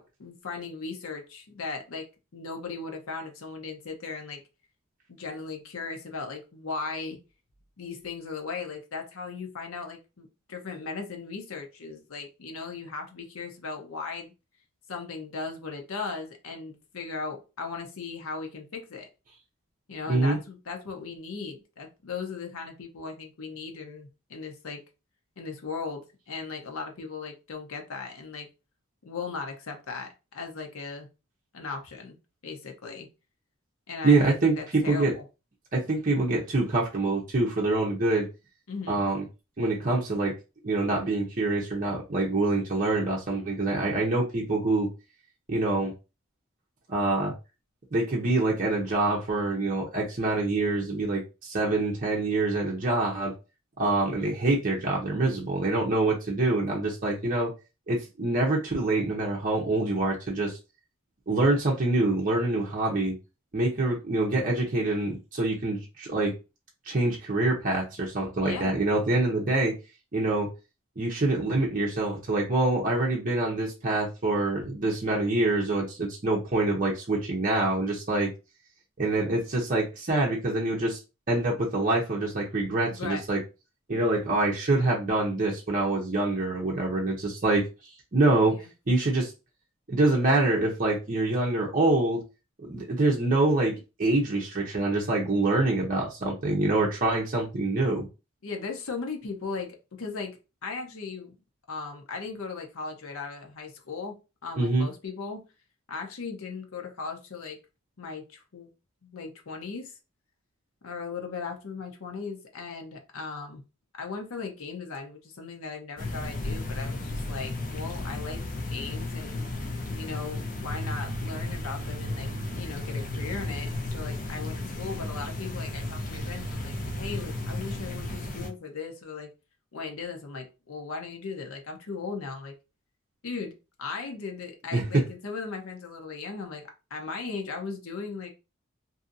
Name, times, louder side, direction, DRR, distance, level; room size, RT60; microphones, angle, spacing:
voice 1, 0.0-2.1 2.3-4.4 5.1-7.2 7.8-14.3 14.9-19.1 19.9-24.8 25.4-28.5 29.0-30.1 30.3-31.1 31.5-32.1 32.4-33.1 33.9-35.2 38.7-39.0 54.1-54.4 68.4-68.8 82.9-83.2 88.5-88.7 98.4-101.3 101.7-104.2 104.4-105.4 105.9-107.6 108.0-108.7 109.0-110.0 110.8-113.6 114.0-119.4 119.9-129.3 129.7-132.6 133.2-133.5 133.8-138.3, left 4 dB, 85° left, 3 dB, 0.7 m, -37 dB
voice 2, 34.0-35.1 35.7-38.3 38.9-39.2 39.6-40.3 40.6-44.9 45.5-45.9 46.9-47.3 47.9-53.3 53.8-57.5 57.9-60.6 61.3-63.1 63.5-66.3 66.8-69.7 70.1-70.5 71.0-78.3 79.0-81.0 81.3-83.4 83.9-87.6 88.1-89.3 89.9-92.2 92.6-98.1 104.6-104.9 134.7-134.8, right 2 dB, 40° right, -3 dB, 0.6 m, -25 dB
sound 1, 116.0-128.5, left 1 dB, 40° left, 0.5 m, -34 dB
2.7 x 2.6 x 2.5 m, 0.29 s
head